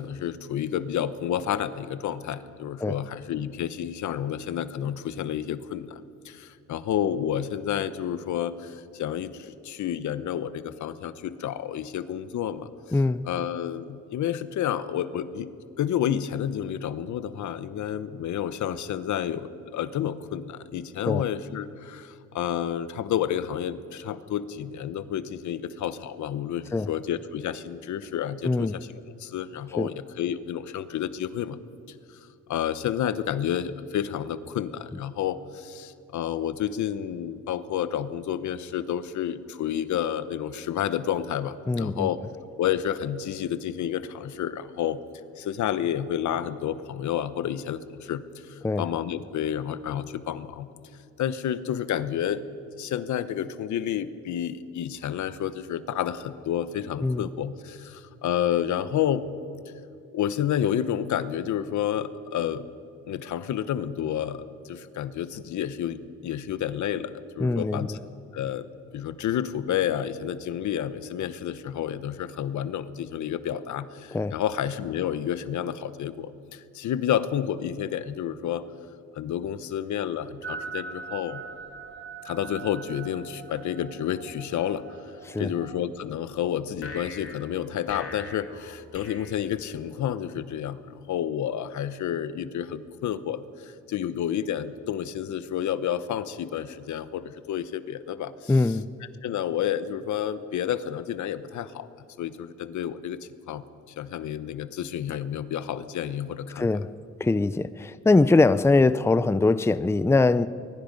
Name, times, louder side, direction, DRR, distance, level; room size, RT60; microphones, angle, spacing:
voice 1, 0.0-12.7 13.3-15.5 15.8-31.6 32.5-42.2 42.6-45.0 45.4-50.7 51.2-52.5 52.8-59.2 60.1-62.7 63.1-68.0 68.3-68.7 68.9-78.6 79.1-81.4 82.2-85.1 85.4-98.8 99.2-101.9 102.2-103.6 104.0-106.7, left 10 dB, 70° left, 13 dB, 1.1 m, -30 dB
voice 2, 12.9-13.2 21.1-21.2 26.7-26.9 28.4-28.8 29.8-29.9 41.7-42.1 48.6-48.8 57.0-57.3 67.4-68.0 74.1-74.3 85.3-85.5 98.5-98.8 106.6-106.9 107.2-110.5, left 3 dB, 10° left, 14 dB, 0.5 m, -22 dB
sound 1, 80.4-85.8, right 5 dB, 40° right, 1.4 m, -41 dB
sound 2, 86.8-90.2, left 4 dB, 50° left, 2.6 m, -42 dB
25.0 x 21.0 x 5.4 m, 2.5 s
cardioid pair, 90°, 30 cm